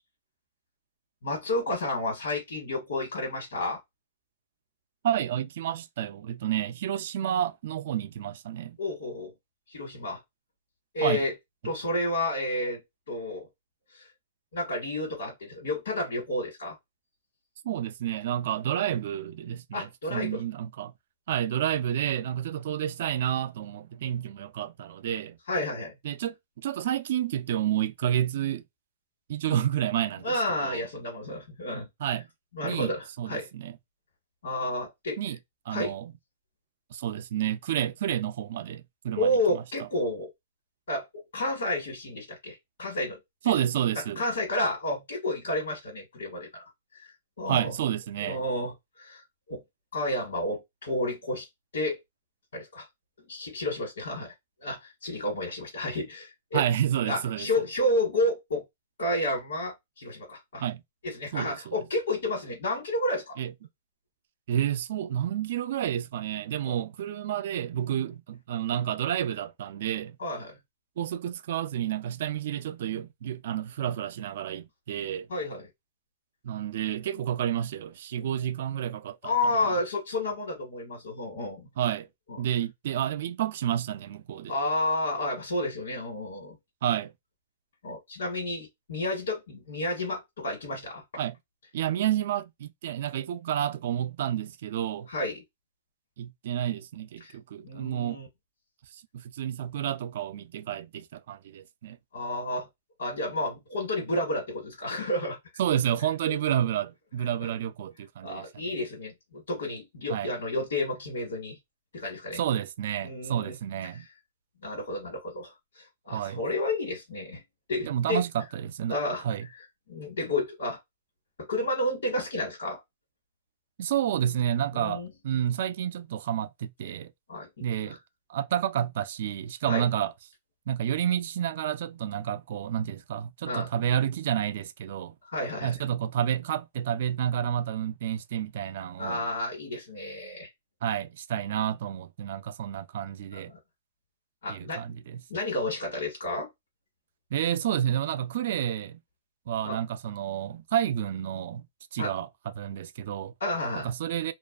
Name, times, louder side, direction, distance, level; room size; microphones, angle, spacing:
voice 1, 1.2-3.8 8.8-9.3 9.7-10.2 10.9-11.3 11.6-12.8 13.1-13.5 14.5-16.8 19.7-20.4 25.5-25.9 29.5-29.6 30.2-31.9 32.5-33.5 34.4-35.2 35.7-35.9 39.2-40.3 40.9-41.1 41.3-43.2 44.1-46.6 47.4-47.7 48.2-49.2 49.5-49.6 49.9-51.4 51.7-52.0 52.5-52.9 53.3-54.3 54.6-56.6 57.1-58.6 59.0-60.6 61.0-63.4 66.7-66.8 70.2-70.6 75.3-75.6 79.2-81.7 82.3-82.4 84.5-86.5 87.8-91.0 95.1-95.4 97.2-97.3 97.6-98.3 102.1-102.7 103.0-105.4 106.3-106.4 107.4-107.5 108.2-111.6 111.9-112.4 113.0-113.6 114.6-117.4 117.7-118.2 118.9-119.2 119.9-120.8 121.4-122.8 124.7-125.1 127.3-127.9 129.6-129.8 133.5-133.7 135.2-135.7 139.0-140.5 143.5-143.6 144.4-144.8 145.3-146.5 149.6-149.8 152.0-152.1 153.4-153.9, left 1 dB, 85° left, 1.2 m, -31 dB
voice 2, 5.0-8.8 11.0-11.2 17.6-20.9 21.3-25.4 26.0-26.3 26.6-28.6 29.3-30.4 30.6-30.8 32.0-32.3 32.6-33.8 35.2-35.4 35.7-36.1 36.9-39.6 43.4-44.2 47.5-48.4 56.5-57.5 60.6-60.8 61.3-61.8 63.4-63.5 64.5-70.2 71.0-75.3 76.4-79.7 81.8-82.1 82.4-84.5 86.8-87.1 91.2-91.4 91.7-95.1 96.2-98.2 98.9-102.0 105.6-108.8 110.1-110.3 112.3-114.1 116.1-116.4 117.8-119.0 119.2-119.5 123.8-127.1 127.6-128.0 128.3-130.1 130.7-135.2 135.6-139.2 140.8-143.5 144.5-145.2 147.3-149.0 149.5-151.7 151.9-153.3 153.8-154.3, right 10 dB, 60° right, 0.3 m, -30 dB
2.4 x 2.3 x 2.3 m
hypercardioid pair, 145°, 0 cm